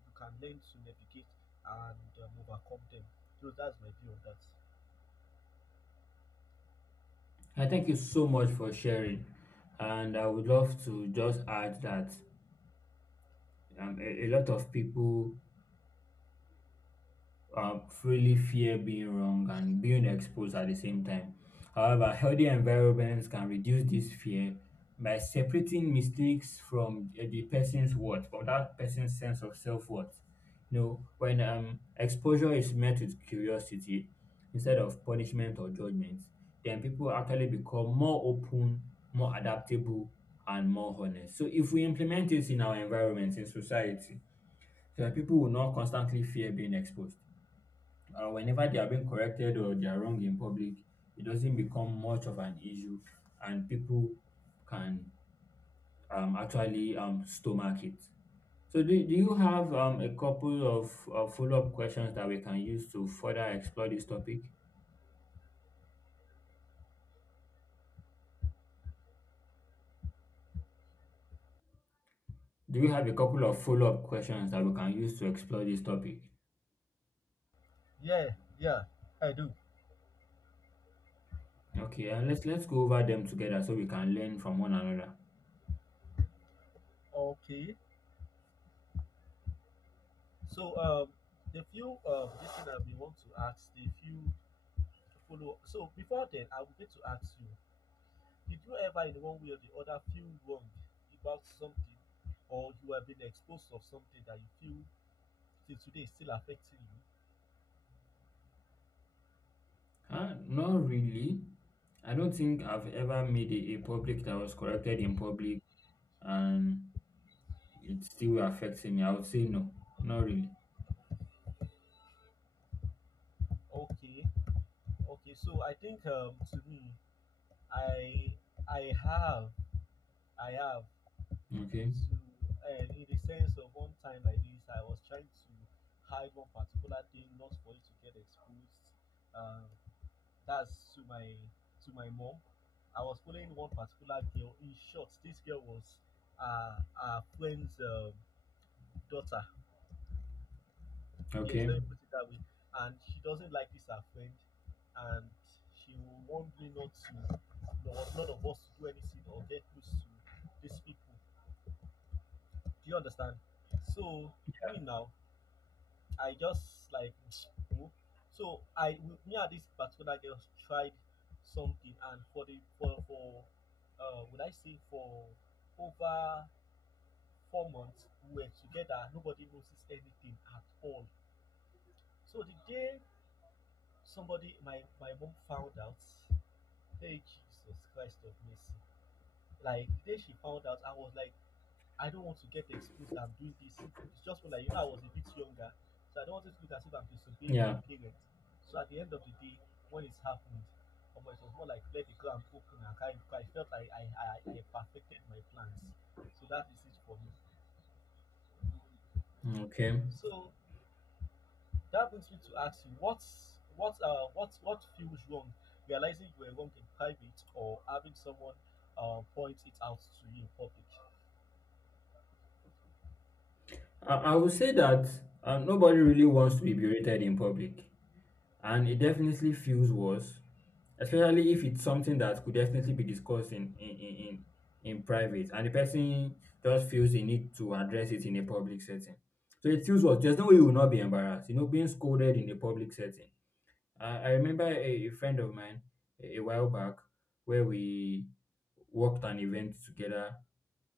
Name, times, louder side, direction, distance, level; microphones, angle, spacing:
voice 1, 0.2-1.2 1.6-3.1 3.4-4.4 9.6-9.8 11.9-12.0 12.5-12.7 19.5-19.9 21.4-21.7 23.6-23.7 24.5-24.6 27.4-27.5 30.0-30.1 30.4-30.6 34.5-34.6 35.6-35.9 36.3-36.7 38.9-39.2 40.3-40.4 41.3-41.4 43.6-43.7 44.4-44.6 46.5-47.6 51.2-51.3 52.9-53.0 54.9-55.0 55.3-55.6 58.2-58.8 64.6-65.1 65.8-65.9 66.3-66.4 68.4-68.6 68.8-68.9 70.0-70.1 70.5-70.7 78.0-82.3 85.3-87.8 88.2-88.3 88.6-89.1 89.4-89.6 90.4-91.1 91.4-94.4 94.8-94.9 95.3-97.6 98.3-100.7 101.2-102.0 102.2-104.9 105.7-107.0 115.0-115.1 117.2-117.8 119.9-120.4 120.9-122.3 122.7-122.9 123.4-127.0 127.7-129.8 130.4-130.9 131.3-131.6 131.9-135.7 136.0-138.7 139.3-139.7 140.5-141.5 141.8-142.4 142.9-146.0 146.4-148.2 149.1-149.6 150.1-150.2 151.2-152.4 152.7-154.4 154.9-161.8 162.1-162.2 162.5-163.4 163.7-164.4 164.6-165.1 166.1-167.9 168.3-171.0 171.4-173.5 174.0-175.3 175.8-176.5 177.5-181.1 182.3-183.0 184.0-186.4 186.9-188.8 189.6-191.3 192.0-195.7 196.1-198.1 198.5-200.7 201.1-205.9 206.3-207.6 208.5-209.6 210.2-210.8 211.2-218.6 219.0-221.2 228.1-228.2 230.7-230.9 234.1-234.4, left 6 dB, 70° left, 6.9 m, -42 dB
voice 2, 7.5-12.3 13.7-15.4 17.5-24.6 25.0-30.1 30.7-34.1 34.5-36.2 36.6-40.1 40.5-44.2 45.0-47.1 48.1-50.8 51.2-54.2 54.7-55.1 56.1-58.0 58.7-64.5 72.7-76.2 81.7-85.2 110.1-111.5 112.0-115.6 116.2-116.9 117.8-120.5 131.5-132.1 151.3-151.8 164.6-164.8 192.7-192.8 193.1-193.2 193.8-194.1 194.7-194.8 197.5-197.8 204.5-204.6 205.8-205.9 206.2-206.3 209.4-210.2 223.7-227.9 228.6-230.4 231.0-234.4 234.8-239.1 239.6-243.3 244.0-245.8 246.2-247.0 247.5-248.3 248.9-250.4, left 3 dB, 35° left, 1.7 m, -32 dB
cardioid pair, 70°, 7 cm